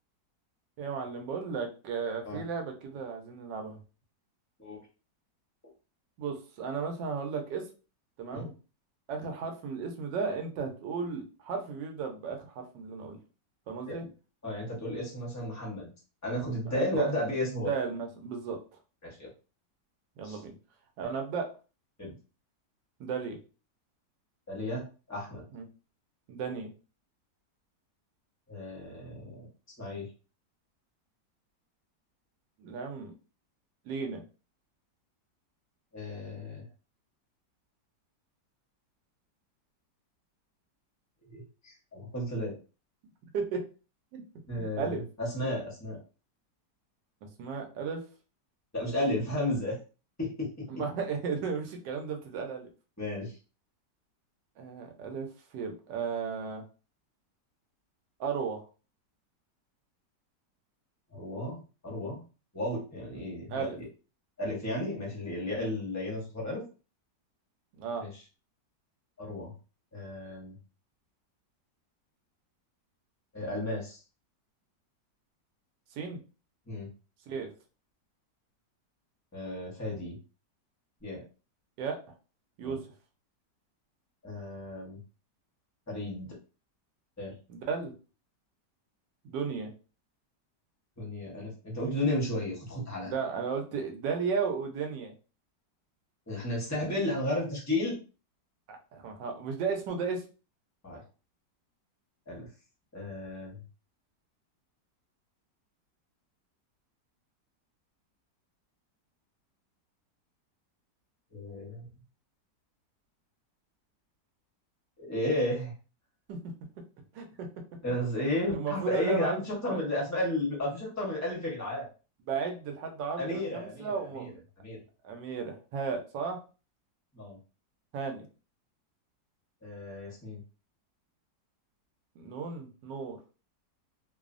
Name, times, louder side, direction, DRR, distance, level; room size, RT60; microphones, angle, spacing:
voice 1, 0.8-3.8 6.2-7.7 8.2-8.5 9.1-13.2 13.7-14.0 16.7-17.1 17.6-18.6 20.2-20.5 21.0-21.5 23.0-23.4 25.5-25.7 26.3-26.7 32.6-33.1 33.8-34.2 43.3-43.6 44.1-44.2 44.6-45.0 47.4-48.0 50.8-52.7 54.6-55.3 55.5-56.6 58.2-58.6 63.1-63.2 63.5-63.8 65.5-65.7 67.8-68.0 75.9-76.2 77.3-77.5 81.8-82.0 82.6-82.8 87.5-87.9 89.2-89.7 93.0-95.1 98.7-100.2 116.3-116.5 117.1-117.5 118.3-119.4 119.7-119.8 122.3-124.3 125.0-126.4 127.9-128.2 132.2-133.2, right 5 dB, 80° right, 3 dB, 1.3 m, -34 dB
voice 2, 14.4-15.9 16.2-17.7 19.0-19.3 20.2-20.4 22.0-22.1 24.5-25.4 28.5-29.5 29.8-30.1 35.9-36.7 41.2-42.6 44.5-46.0 48.7-49.8 50.2-50.8 53.0-53.4 61.1-62.2 62.5-63.9 64.4-66.6 68.0-68.2 69.2-69.5 69.9-70.6 73.3-74.0 76.7-76.9 79.3-80.2 81.0-81.2 82.6-82.8 84.2-85.0 85.9-86.4 87.2-87.4 91.0-93.1 96.3-98.0 100.8-101.0 102.3-102.5 102.9-103.6 111.3-111.9 115.0-115.7 117.8-121.9 123.2-124.3 124.6-124.8 127.1-127.4 129.6-130.4, left 1 dB, 30° left, -3 dB, 0.3 m, -33 dB
3.1 x 2.0 x 2.4 m, 0.34 s
omnidirectional pair, 1.9 m